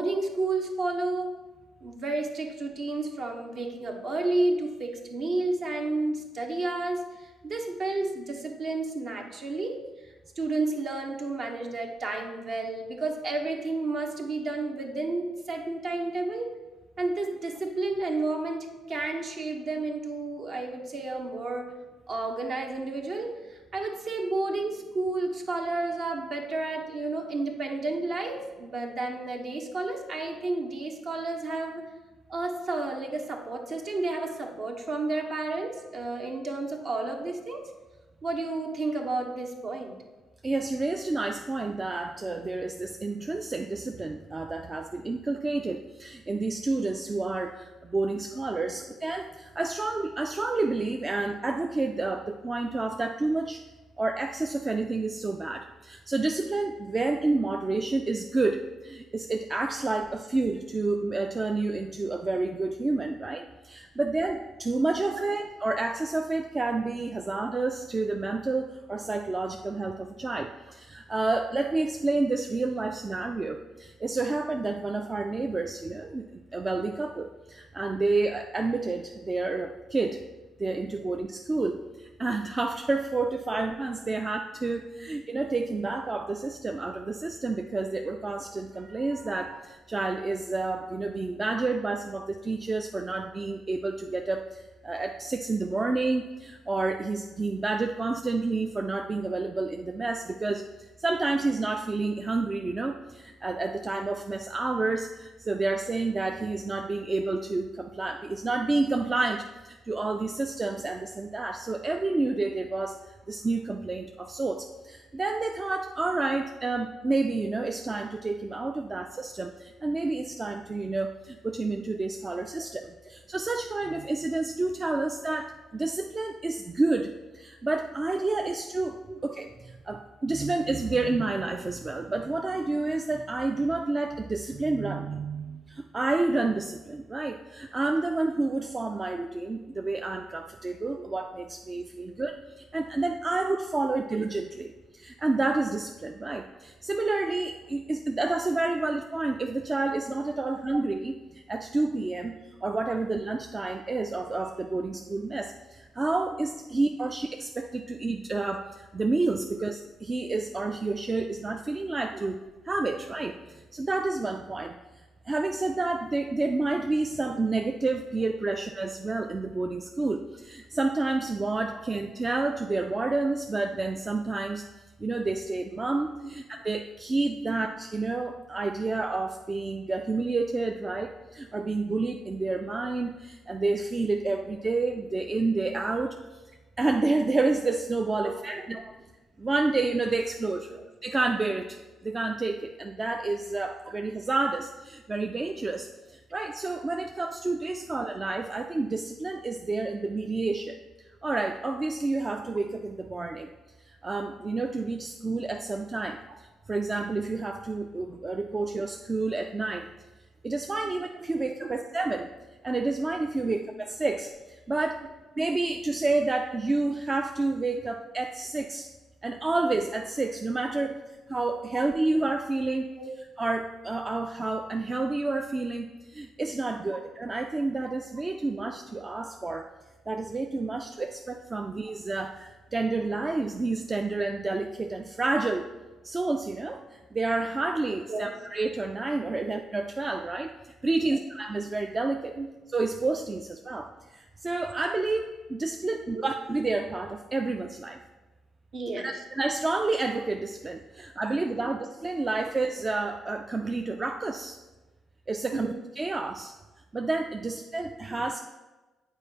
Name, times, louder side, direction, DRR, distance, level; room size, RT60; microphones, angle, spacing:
voice 1, 0.0-1.3 1.8-9.8 10.4-16.5 17.0-21.7 22.1-31.8 32.3-37.6 38.2-39.9 48.8-48.9 65.1-65.2 81.0-81.1 141.0-141.1 142.0-142.1 150.4-150.5 159.5-159.6 176.2-176.3 177.5-177.6 188.2-188.6 190.7-190.8 211.3-211.4 213.4-213.5 221.7-221.8 223.0-223.1 238.1-238.3 241.1-241.2 242.4-242.5 248.7-249.1 255.5-255.7, right 2 dB, 50° right, 3 dB, 0.9 m, -31 dB
voice 2, 40.4-53.6 54.0-80.2 80.6-152.3 152.6-162.4 162.6-174.7 175.0-186.2 186.8-188.9 189.4-190.7 191.0-200.8 201.2-203.5 203.8-209.9 210.4-212.3 212.6-215.1 215.4-218.9 219.2-222.9 223.4-229.7 230.1-235.7 236.0-242.3 242.7-248.0 249.0-254.6 255.3-256.5 256.9-258.4, right 3 dB, 30° right, 4 dB, 0.4 m, -29 dB
7.9 x 4.5 x 2.8 m, 1.2 s
hypercardioid pair, 40°, 0 cm